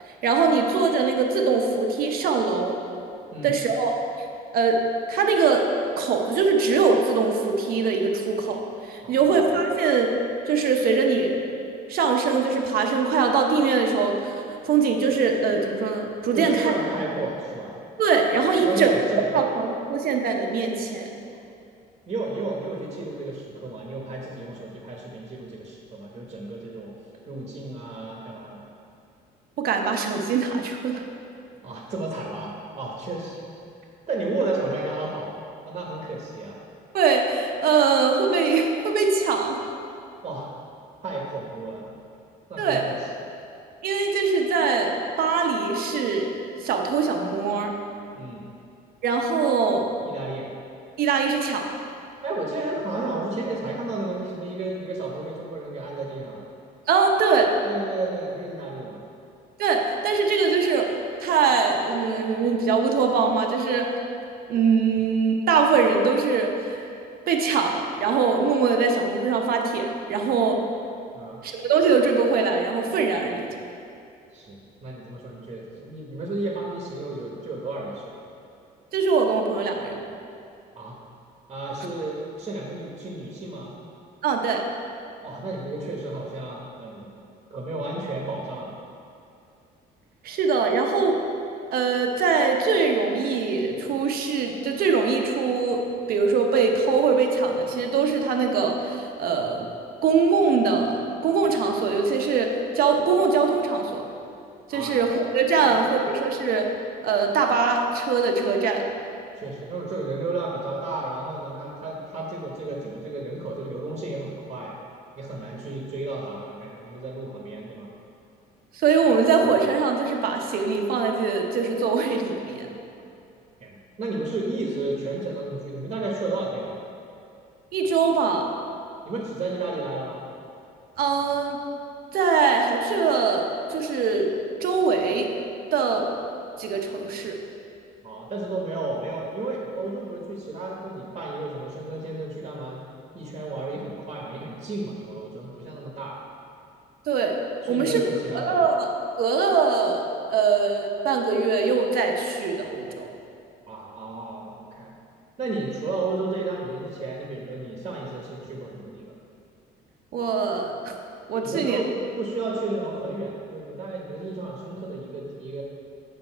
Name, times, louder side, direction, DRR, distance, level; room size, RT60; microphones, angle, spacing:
voice 1, 0.2-2.8 3.4-3.9 4.5-4.8 5.1-5.7 6.0-8.6 8.9-10.1 10.5-11.3 11.9-16.7 18.0-19.0 19.3-21.1 29.6-31.0 36.9-39.6 42.6-42.8 43.8-46.3 46.6-47.7 49.0-49.9 51.0-51.7 56.9-57.5 59.6-60.9 61.2-63.9 64.5-66.8 67.3-70.6 71.4-73.5 78.9-79.9 84.2-84.6 90.2-91.2 91.7-95.8 96.1-99.7 100.0-100.9 101.2-104.0 104.7-106.7 107.0-108.8 118.7-122.7 127.7-128.5 131.0-131.6 132.1-134.3 134.6-135.3 135.7-136.1 136.6-137.4 147.1-147.4 147.7-148.0 148.3-148.9 149.2-150.0 150.3-153.1 160.1-160.7 161.3-161.8, right 5 dB, 60° right, 3 dB, 0.8 m, -22 dB
voice 2, 9.0-9.6 16.3-17.7 18.6-19.4 22.1-26.9 27.3-28.6 31.6-33.5 34.1-36.6 40.2-40.5 41.0-41.9 42.5-43.1 48.1-48.5 50.0-50.5 52.2-56.4 57.6-59.0 71.1-71.4 73.2-73.3 74.3-78.2 80.7-81.0 81.5-83.7 85.2-87.1 87.5-88.7 104.7-105.0 105.6-105.7 109.4-114.8 115.2-117.9 123.6-126.8 129.0-130.2 138.0-142.8 143.1-146.2 147.6-148.7 153.7-154.9 155.4-159.1 161.4-165.6, right 2 dB, 35° right, -1 dB, 1.1 m, -32 dB
7.8 x 5.3 x 4.5 m, 2.5 s
cardioid pair, 110°, 17 cm